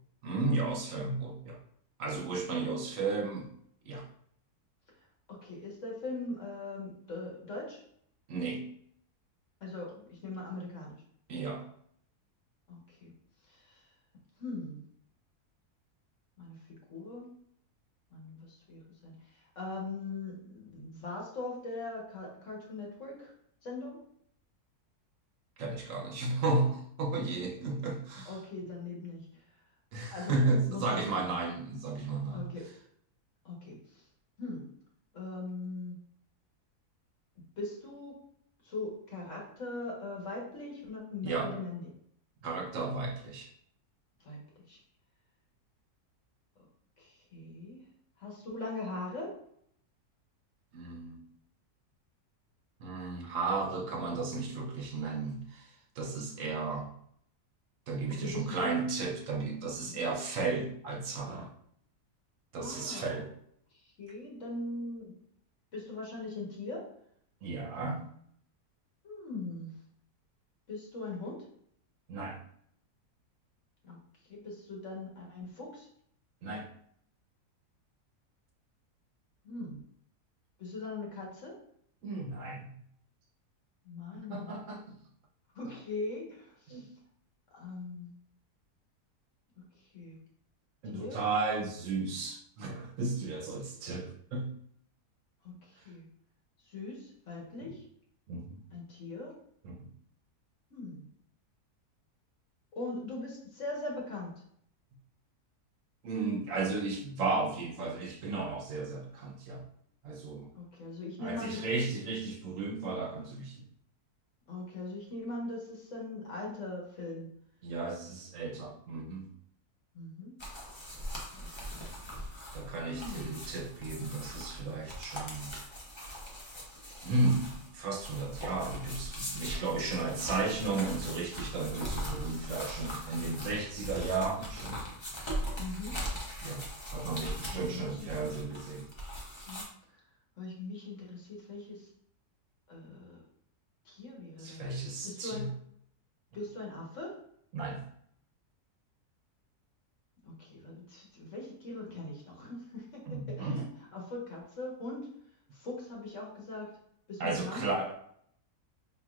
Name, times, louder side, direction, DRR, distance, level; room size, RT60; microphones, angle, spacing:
voice 1, 0.2-1.6 2.0-3.5 3.9-4.1 8.3-8.7 11.3-11.6 25.6-28.4 29.9-32.5 41.2-41.5 42.4-43.5 50.7-51.3 52.8-56.9 57.9-61.5 62.5-63.3 67.4-68.1 72.1-72.4 76.4-76.7 82.0-82.7 84.1-85.0 86.7-86.9 90.8-94.5 97.6-97.7 98.3-98.6 99.6-99.9 106.0-109.6 110.0-110.5 111.2-113.6 117.6-119.3 122.5-125.5 127.0-134.9 136.4-136.7 136.9-138.9 144.4-145.5 147.5-147.8 153.1-153.6 157.2-157.9, right 3 dB, 65° right, 1 dB, 0.9 m, -34 dB
voice 2, 5.3-7.8 9.6-11.0 12.7-13.1 13.4-13.9 14.4-14.8 16.4-16.6 16.9-17.3 18.1-23.3 23.6-24.0 28.2-29.4 30.1-30.4 30.7-31.3 32.3-32.7 33.4-34.0 34.4-34.7 35.1-36.0 37.6-38.1 38.6-41.9 44.2-44.4 44.7-44.8 47.0-47.8 48.2-49.3 58.2-58.7 59.9-60.0 62.6-63.2 63.7-65.1 65.7-66.9 69.0-69.7 70.7-71.4 73.8-74.0 74.3-75.9 79.4-79.8 80.6-81.5 83.8-84.5 85.5-86.9 87.5-88.1 89.6-89.7 89.9-90.2 90.9-91.2 95.4-96.0 96.7-97.8 98.7-99.3 100.7-101.1 102.7-104.3 110.5-111.7 114.5-117.3 119.9-120.3 121.3-121.8 122.9-123.3 135.6-136.0 137.4-138.3 139.5-139.6 139.9-140.0 140.4-141.9 142.7-143.2 143.8-145.5 146.3-147.1 150.2-153.7 153.9-155.1 155.5-156.7 157.1-157.7, left 2 dB, 55° left, -2 dB, 1.4 m, -41 dB
sound 1, 120.4-139.6, equal, 25° left, 0.6 m, -41 dB
5.0 x 3.0 x 2.3 m, 0.67 s
omnidirectional pair, 1.7 m